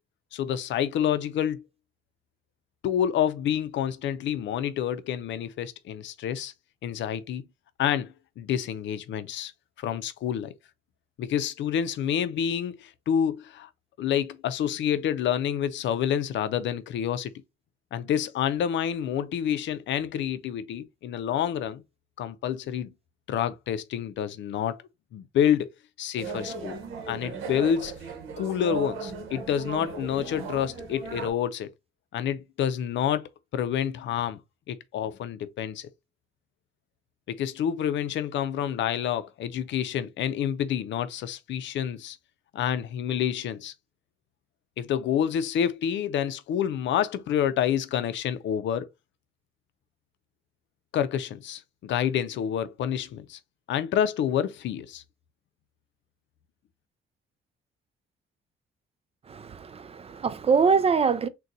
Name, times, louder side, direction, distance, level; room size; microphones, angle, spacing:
voice 1, 0.3-1.6 2.8-6.5 6.8-7.4 7.8-9.5 9.8-10.5 11.2-13.7 14.0-17.3 17.9-21.8 22.2-22.9 23.3-24.8 25.1-25.7 26.0-26.8 27.1-27.9 28.4-31.7 32.1-34.4 34.7-35.9 37.3-42.2 42.5-43.7 44.8-48.9 50.9-53.4 53.7-55.0, left 9 dB, 70° left, 0.5 m, -28 dB
sound 1, 26.2-31.3, right 5 dB, 85° right, 0.9 m, -37 dB
voice 2, 59.3-61.3, right 5 dB, 30° right, 0.3 m, -24 dB
3.9 x 2.3 x 2.6 m
cardioid pair, 90°, 20 cm